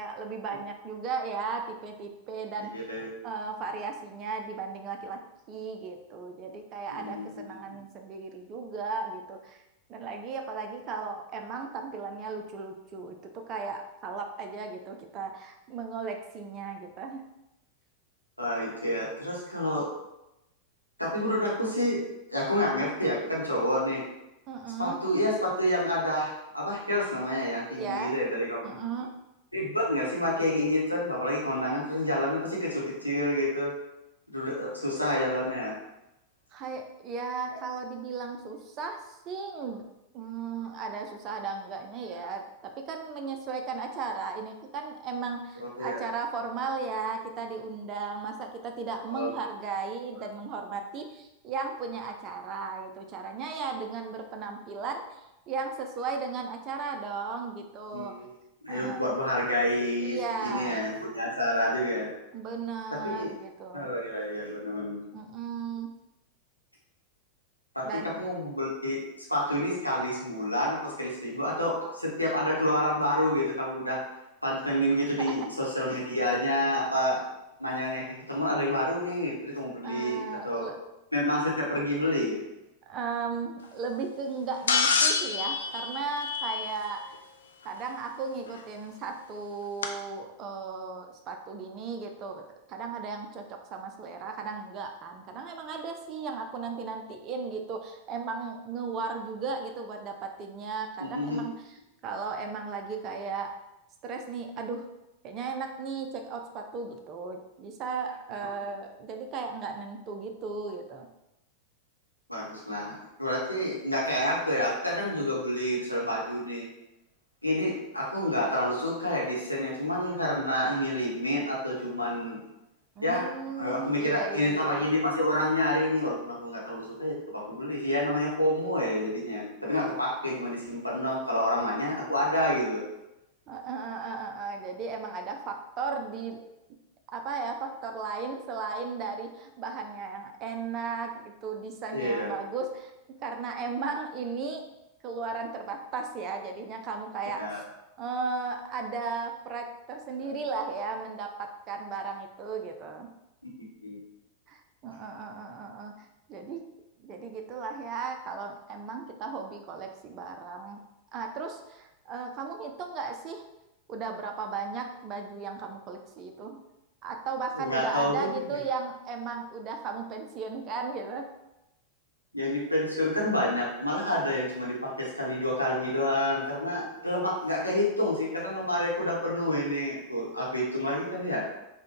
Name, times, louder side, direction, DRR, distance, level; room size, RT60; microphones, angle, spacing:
voice 1, 0.0-2.7 3.2-5.2 5.5-9.6 9.9-17.2 24.5-25.0 27.7-28.1 28.6-29.1 36.5-39.8 40.1-58.1 58.7-59.1 60.0-60.8 62.3-63.9 65.1-65.9 67.8-68.1 75.2-75.5 79.8-80.8 81.7-81.8 82.9-87.2 87.6-92.4 92.7-101.8 102.0-103.5 104.0-104.9 105.2-111.1 123.0-124.9 133.5-136.4 137.1-144.6 145.0-147.6 148.0-153.1 154.5-156.6 157.0-160.8 161.1-163.4 163.9-166.6 167.0-171.3, right 4 dB, 35° right, 4 dB, 0.4 m, -36 dB
voice 2, 2.7-3.1 6.9-7.4 18.4-19.9 21.0-22.0 22.3-24.0 24.8-28.9 29.5-33.7 34.3-35.8 45.6-46.0 49.1-49.3 57.9-58.3 58.6-62.1 62.9-63.3 63.7-65.0 67.7-69.0 69.3-74.0 74.4-77.2 77.6-80.7 81.1-82.5 101.1-101.4 112.3-116.6 117.4-122.4 123.0-123.3 123.5-132.8 141.9-142.3 147.4-147.6 153.8-154.0 167.5-168.4 172.3-181.5, left 1 dB, 90° left, -4 dB, 0.9 m, -29 dB
Sword Clash and Slide, 84.7-87.0 88.6-88.7 89.8-89.9, left 5 dB, 65° left, 0.3 m, -26 dB
3.6 x 2.2 x 3.7 m, 0.91 s
figure-of-eight pair, 90°, 0 cm